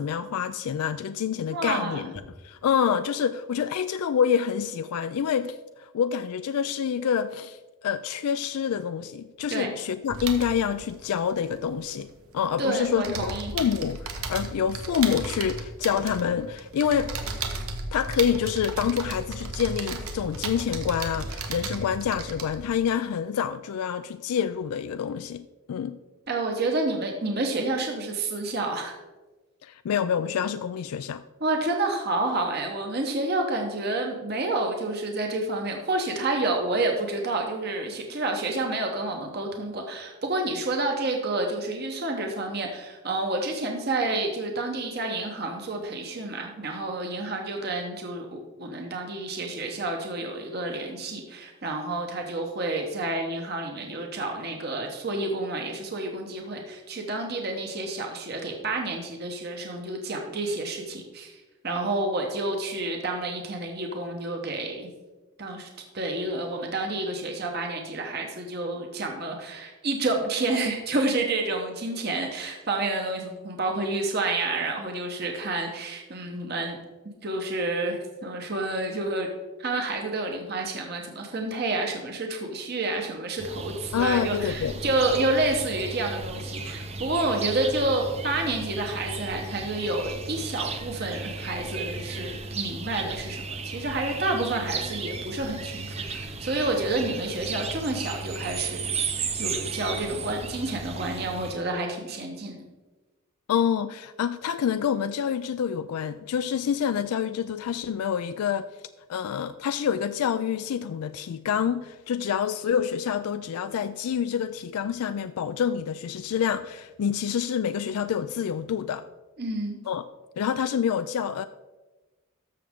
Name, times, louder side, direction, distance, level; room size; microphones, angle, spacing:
voice 1, 0.0-2.1 2.4-12.1 12.3-17.1 17.9-26.0 29.6-31.2 83.9-84.8 103.5-108.7 109.1-119.1 119.9-120.1 120.4-121.4, left 8 dB, 85° left, 0.3 m, -27 dB
voice 2, 1.5-2.1 9.5-9.7 12.6-13.5 26.3-28.9 31.4-64.9 65.4-65.7 65.9-76.8 77.2-79.3 79.6-98.9 99.4-102.7 119.4-119.8, right 2 dB, 45° right, 1.0 m, -29 dB
Typing on keyboard, 10.1-12.3 12.6-22.7, right 3 dB, 75° right, 1.1 m, -35 dB
sound 1, 83.4-101.5, right 4 dB, 30° right, 0.6 m, -35 dB
13.5 x 6.2 x 3.6 m
head